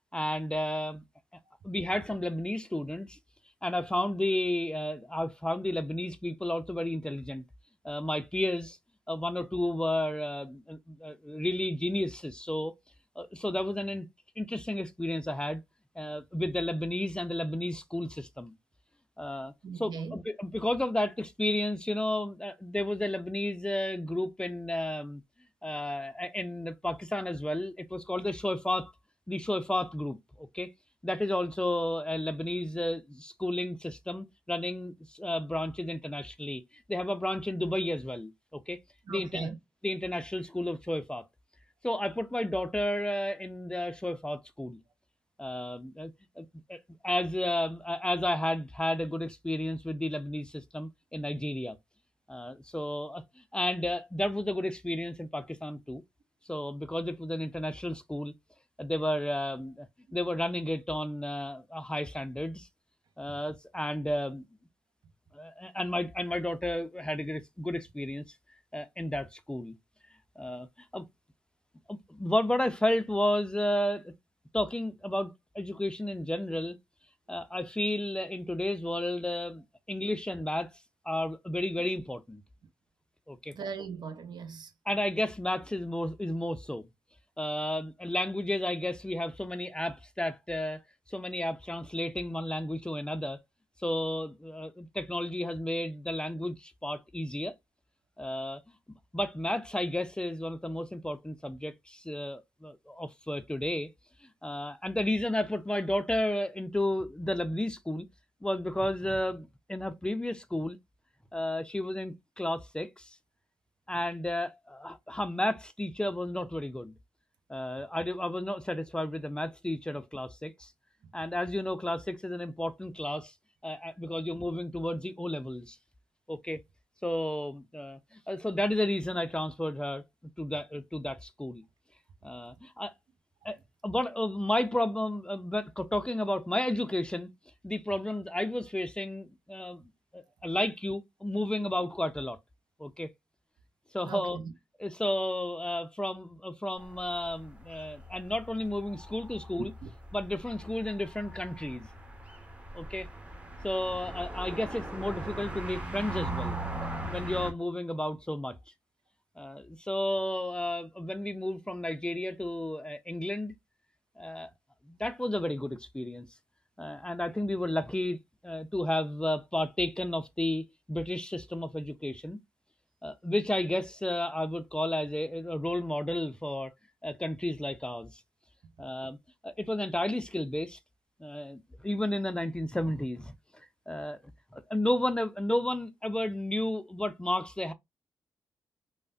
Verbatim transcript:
and uh, we had some Lebanese students, and I found the uh, I found the Lebanese people also very intelligent. Uh, my peers, uh, one or two were uh, uh, really geniuses. So, uh, so that was an in- interesting experience I had uh, with the Lebanese and the Lebanese school system. Uh, so uh, Okay. be- because of that experience, you know, uh, there was a Lebanese uh, group in um, uh, in Pakistan as well. It was called the Shoifat, the Shoifat group. Okay, that is also a Lebanese uh, schooling system running uh, branches internationally. They have a branch in Dubai as well. Okay, the interna- Okay. the International School of Shoifat. So I put my daughter uh, in the Shoifat school, um, uh, uh, as um, as I had had a good experience with the Lebanese system in Nigeria. Uh, so uh, and uh, that was a good experience in Pakistan too. So because it was an international school, uh, they were um, they were running it on uh, high standards, uh, and um, uh, and my and my daughter had a good, ex- good experience uh, in that school. Uh, uh, what what I felt was uh, talking about education in general. Uh, I feel in today's world, uh, English and maths are very very important. Okay, Very important, yes. and I guess maths is more is more so. Um languages, I guess we have so many apps that uh, so many apps translating one language to another. So uh, technology has made the language part easier. Uh, but maths, I guess, is one of the most important subjects uh, of uh, today. Uh, and the reason I put my daughter into the Lebanese school was because uh, in her previous school, uh, she was in class six, and uh, her maths teacher was not very good. Uh, I, did- I was not satisfied with the maths teacher of class six. And as you know, class six is an important class uh, uh, because you're moving towards the O levels. Okay, so uh, uh, so that is the reason I transferred her to that uh, to that school. Uh, I, I, but uh, my problem, uh, but talking about my education, the problems I was facing, uh, uh, like you, moving about quite a lot. Okay, so Okay. so uh, from from um, uh, and not only moving school to school, but different schools in different countries. Okay, so I, I guess it's more difficult to make friends as well when you're moving about so much. Uh, so uh, when we moved from Nigeria to uh, England, uh, that was a very good experience, uh, and I think we were lucky uh, to have uh, partaken of the British system of education, uh, which I guess uh, I would call as a, a role model for uh, countries like ours. Um, uh, it was entirely skill based, uh, even in the nineteen seventies. Uh, no one, ev- no one ever knew what marks they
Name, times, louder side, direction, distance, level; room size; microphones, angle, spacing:
voice 1, 0.1-1.0 1.6-3.2 3.6-7.4 7.8-8.8 9.1-12.7 13.2-14.1 14.4-15.6 16.0-18.5 19.2-25.2 25.6-28.9 29.3-30.7 31.0-36.6 36.9-38.8 39.1-39.5 39.8-41.3 41.8-44.8 45.4-51.8 52.3-56.0 56.5-58.3 58.8-59.9 60.1-62.7 63.2-64.4 65.3-68.2 68.7-69.7 70.4-70.7 70.9-71.1 71.9-74.1 74.5-76.8 77.3-80.7 81.1-82.4 83.3-83.5 84.9-86.9 87.4-90.8 91.1-93.4 93.8-97.5 98.2-98.6 99.1-103.9 104.2-108.1 108.4-110.8 111.3-113.2 113.9-116.9 117.5-120.7 121.1-123.3 123.6-125.8 126.3-126.6 127.0-130.0 130.4-131.6 132.2-132.9 133.4-133.6 133.8-137.3 137.6-142.4 142.8-143.1 143.9-144.4 144.8-149.7 150.1-151.9 152.7-153.1 153.6-156.6 157.1-158.6 159.4-163.5 164.2-164.5 164.9-166.3 166.8-168.2 168.4-172.4 173.0-176.7 177.0-178.2 178.8-179.2 179.4-180.8 181.2-184.2 184.5-187.7, left 1 dB, 10° left, 0.5 m, -32 dB
voice 2, 19.6-20.1 39.1-39.6 63.3-63.4 83.5-84.7 144.0-144.5 149.6-149.9, right 5 dB, 60° right, 0.7 m, -39 dB
sound 1, 146.8-157.5, right 1 dB, 15° right, 0.9 m, -40 dB
3.2 x 2.1 x 2.5 m
supercardioid pair, 50°, 8 cm